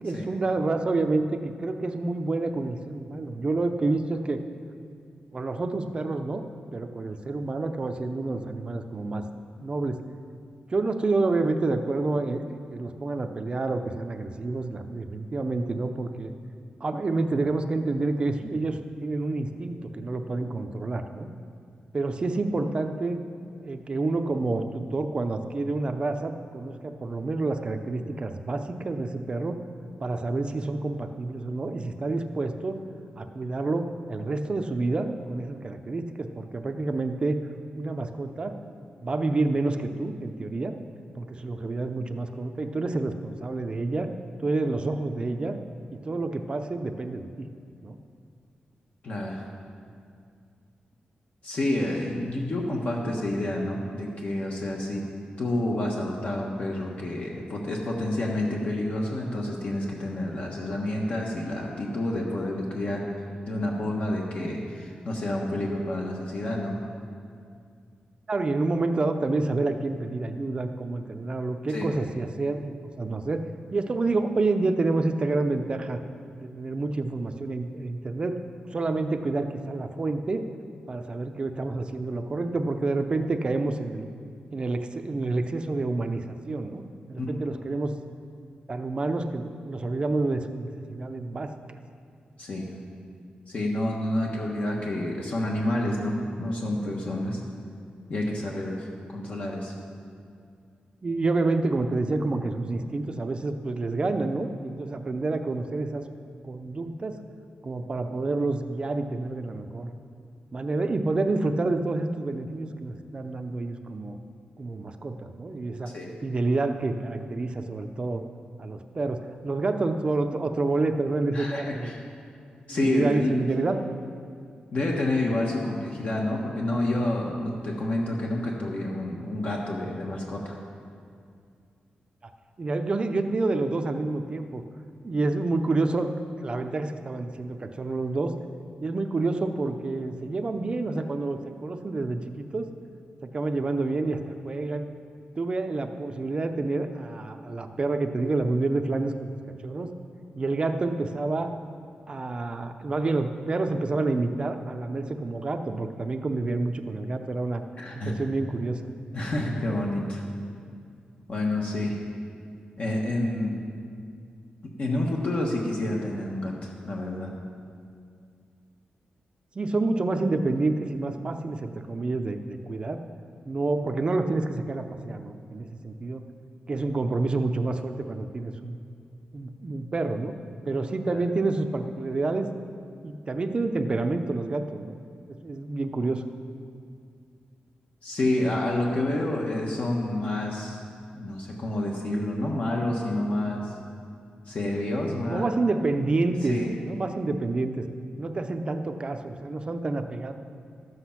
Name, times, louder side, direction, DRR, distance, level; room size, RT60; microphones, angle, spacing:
voice 1, 0.0-4.4 5.3-6.4 6.7-9.2 9.6-10.0 10.7-16.3 16.8-21.3 21.9-23.2 23.6-29.6 30.0-32.8 33.2-37.4 37.7-38.5 39.0-40.8 41.1-44.1 44.4-45.6 45.9-47.5 47.8-48.0 68.3-73.4 73.7-76.0 76.4-78.4 78.7-80.4 80.9-84.1 84.5-86.8 87.1-87.9 88.7-91.8 101.0-106.1 106.4-107.2 107.6-109.9 110.5-114.2 114.6-115.9 116.2-118.2 118.6-121.9 122.7-123.8 132.6-134.6 135.0-136.1 136.4-138.3 138.8-142.7 143.2-144.2 144.4-144.9 145.4-149.9 150.3-151.5 152.1-157.6 158.1-158.8 169.5-173.0 173.4-176.2 176.7-178.8 179.3-180.3 180.7-182.5 183.0-185.0 185.4-186.2 195.2-196.6 196.8-197.9 198.2-200.3, right 3 dB, 35° right, 7 dB, 0.6 m, -28 dB
voice 2, 49.0-49.5 51.4-55.0 55.4-66.8 71.7-71.9 87.2-87.3 92.4-92.7 93.5-97.4 98.1-99.7 115.9-116.1 121.3-122.0 122.7-123.3 124.7-130.6 157.8-158.2 159.1-160.3 161.3-162.0 162.8-163.5 164.8-167.3 181.1-181.2 188.0-190.8 191.2-193.8 194.5-195.5 196.4-196.7, left 1 dB, 50° left, -1 dB, 1.3 m, -29 dB
12.5 x 8.1 x 5.9 m, 2.3 s
wide cardioid pair, 135°, 3 cm